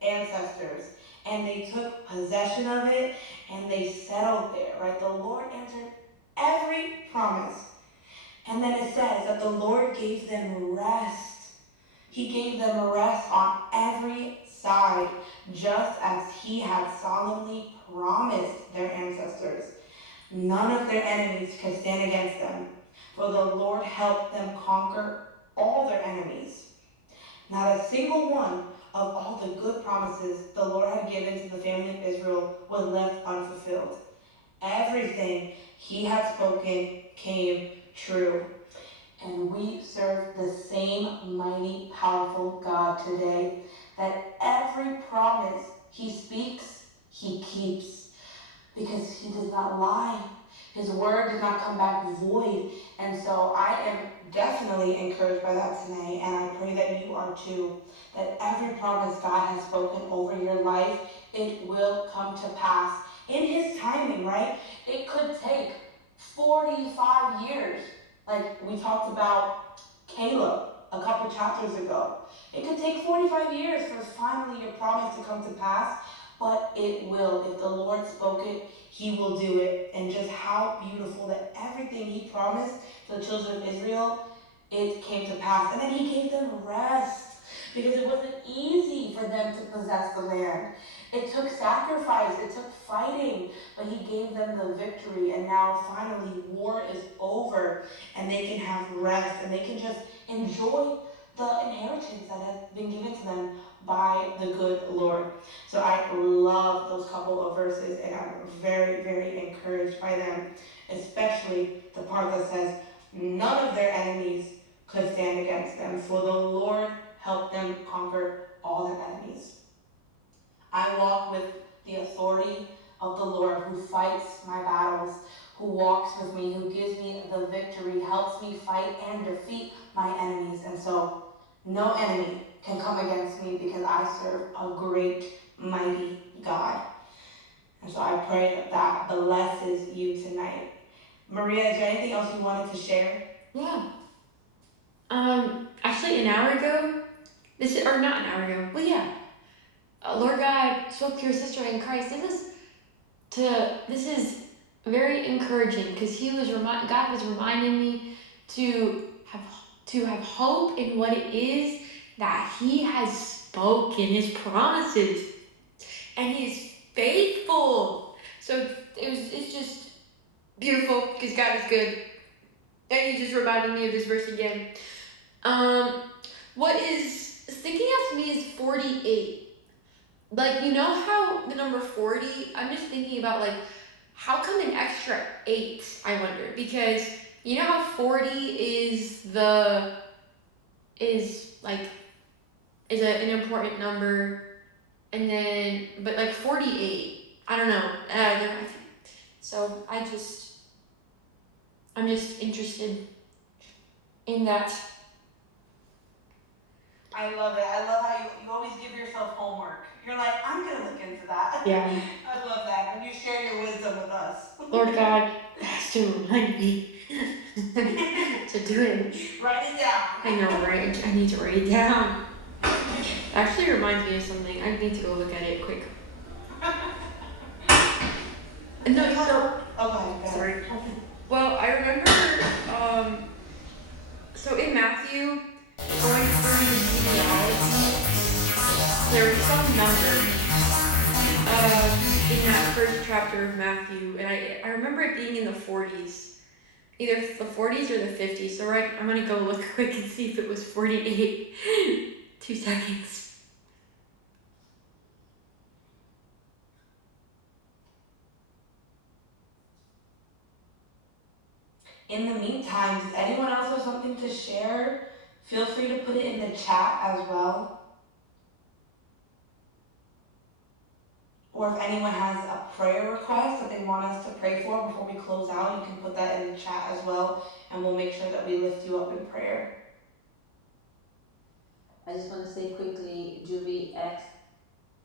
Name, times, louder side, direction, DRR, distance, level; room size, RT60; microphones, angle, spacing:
voice 1, 0.0-5.9 6.4-7.6 8.0-11.3 12.1-22.6 22.9-25.1 25.6-26.6 27.1-33.9 34.6-36.9 37.2-37.6 37.9-45.6 45.9-46.8 47.1-65.6 66.2-67.9 68.3-69.5 70.1-70.6 70.9-84.4 84.7-114.5 114.9-118.3 118.6-119.5 120.7-121.4 121.8-122.6 123.0-131.1 131.6-135.1 135.6-136.8 137.1-137.4 137.8-140.6 140.9-143.2 207.1-215.1 215.5-215.7 217.8-218.4 219.1-220.6 222.6-223.2 226.5-226.9 227.6-227.9 228.8-229.5 229.8-230.9 261.8-265.0 265.4-267.7 271.5-279.7, right 1 dB, 25° left, -10 dB, 0.4 m, -29 dB
voice 2, 145.1-145.5 145.8-146.9 147.6-149.1 150.0-152.4 153.3-154.3 154.8-159.0 159.3-159.6 159.9-165.2 165.8-166.6 166.9-168.0 168.2-168.7 168.9-169.8 170.6-171.9 172.9-175.1 175.4-175.9 176.3-179.3 180.3-183.9 184.2-187.1 187.4-189.9 191.0-191.8 192.9-194.3 195.1-197.1 197.5-199.2 199.4-200.5 202.0-203.0 204.3-204.8 211.6-212.0 214.7-215.2 215.6-217.9 218.1-219.2 220.2-222.2 223.0-225.8 228.8-229.4 230.3-230.6 231.3-233.2 234.3-235.4 236.0-238.0 239.1-240.3 241.5-246.3 247.0-252.0 252.4-253.2, right 5 dB, 70° right, 0 dB, 0.9 m, -26 dB
sound 1, 220.5-234.7, right 1 dB, 20° right, 0.9 m, -31 dB
sound 2, 235.8-243.3, left 2 dB, 55° left, 0.9 m, -24 dB
voice 3, 282.1-284.3, left 2 dB, 85° left, -7 dB, 0.5 m, -35 dB
2.7 x 2.6 x 2.4 m, 0.80 s
omnidirectional pair, 1.9 m